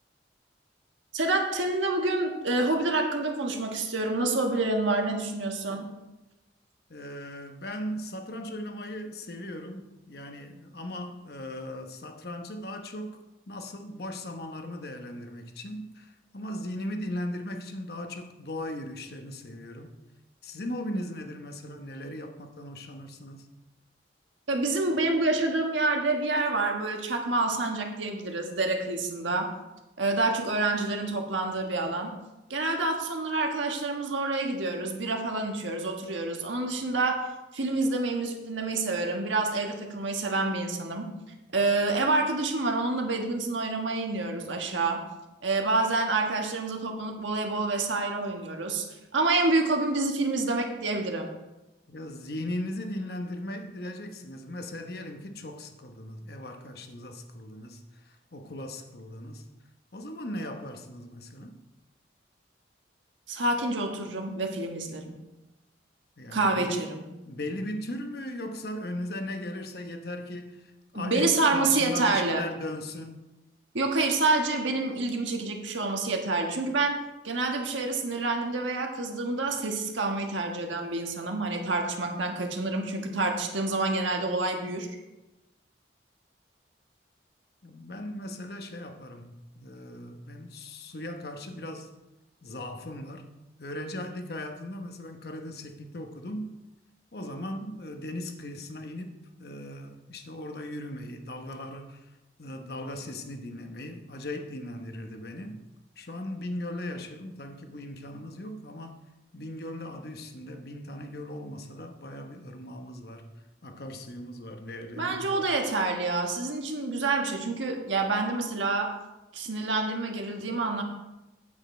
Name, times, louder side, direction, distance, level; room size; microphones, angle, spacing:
voice 1, 1.1-5.9 24.5-29.5 30.0-32.1 32.5-37.2 37.5-41.1 41.5-45.0 45.4-48.8 49.1-51.3 63.3-65.2 66.3-67.0 70.9-72.5 73.7-77.0 77.2-84.9 115.0-118.9 119.3-120.8, right 3 dB, 90° right, 1.5 m, -27 dB
voice 2, 6.9-19.9 20.4-23.5 51.9-59.5 59.9-61.6 66.2-66.9 67.3-73.3 87.6-91.9 92.4-93.3 93.6-96.5 97.1-102.1 102.4-105.6 106.0-109.0 109.3-113.3 113.6-115.4, left 1 dB, 55° left, 1.0 m, -38 dB
8.6 x 8.3 x 4.3 m
head